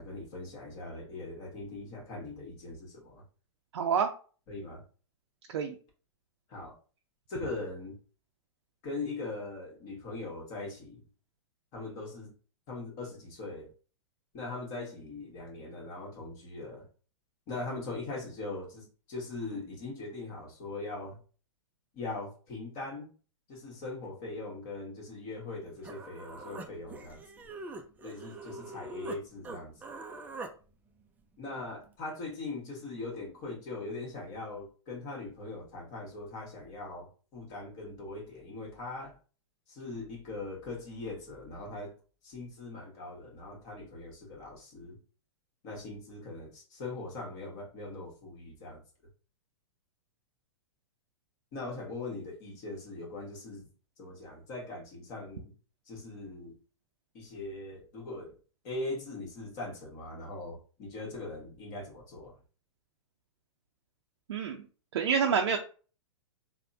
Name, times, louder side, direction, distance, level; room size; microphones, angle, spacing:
voice 1, 0.0-3.2 4.5-4.8 6.5-6.8 7.3-8.0 8.8-11.0 11.7-12.3 12.7-13.7 14.3-16.9 17.5-21.2 21.9-23.1 23.5-27.5 28.0-29.7 31.4-39.1 39.7-41.9 42.2-45.0 45.6-48.8 51.5-53.7 54.0-55.5 55.9-56.5 57.1-58.4 58.6-62.3, left 2 dB, 40° left, 1.4 m, -41 dB
voice 2, 3.7-4.1 5.5-5.8 64.3-64.6 64.9-65.6, right 6 dB, 75° right, 0.5 m, -27 dB
Human voice, 25.5-25.6 25.8-29.2 29.4-30.5, right 2 dB, 10° right, 0.3 m, -43 dB
3.4 x 2.1 x 2.7 m
hypercardioid pair, 125°, 15 cm